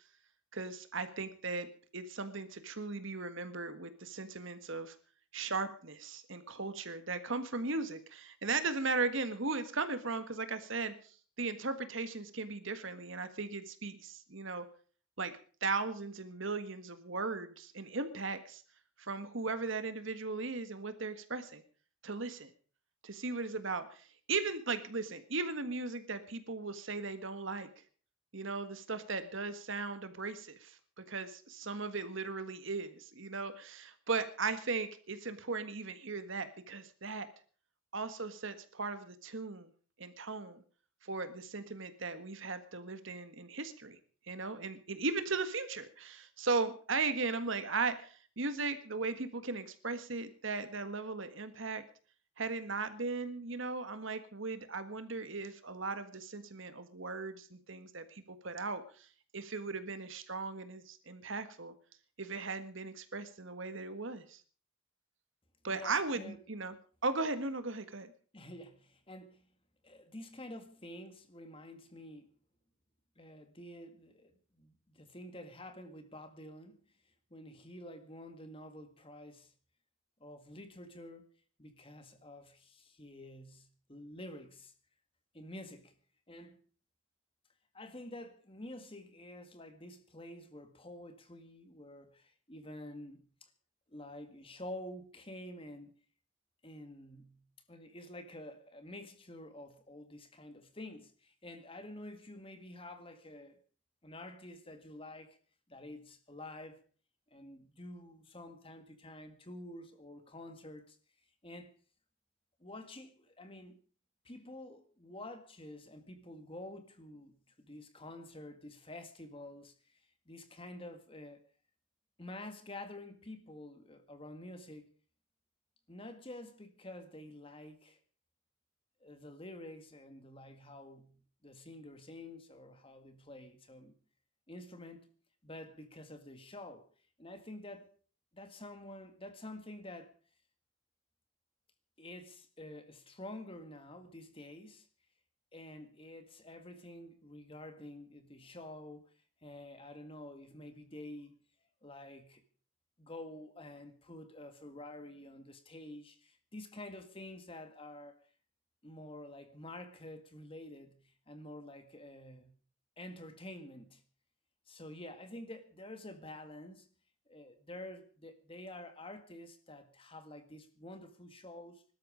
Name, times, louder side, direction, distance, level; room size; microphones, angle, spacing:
voice 1, 0.5-4.9 5.3-10.9 11.4-14.7 15.2-15.3 15.6-18.6 19.0-21.6 22.0-22.5 23.0-27.7 28.3-37.3 37.9-39.7 40.0-40.6 41.0-44.0 44.3-51.8 52.4-59.1 59.3-61.7 62.2-64.4 65.6-66.7 67.0-68.1, right 3 dB, 65° right, 1.6 m, -37 dB
voice 2, 65.7-66.4 68.3-69.4 69.8-72.3 73.2-76.9 77.3-79.5 80.2-81.3 81.6-84.7 85.3-85.9 86.3-86.6 87.7-93.5 93.9-96.0 96.6-103.6 104.0-105.4 105.7-106.8 107.3-111.0 111.4-111.7 112.6-113.8 114.2-120.0 120.3-121.4 122.2-124.9 125.9-128.0 129.0-133.9 134.5-135.1 135.4-136.9 137.2-137.9 138.3-140.1 142.0-144.9 145.5-149.1 149.4-151.4 151.8-152.4 153.0-158.2 158.8-162.5 163.0-164.0 164.7-166.9 167.3-171.8, left 1 dB, 25° left, 1.8 m, -49 dB
20.0 x 12.5 x 5.1 m
head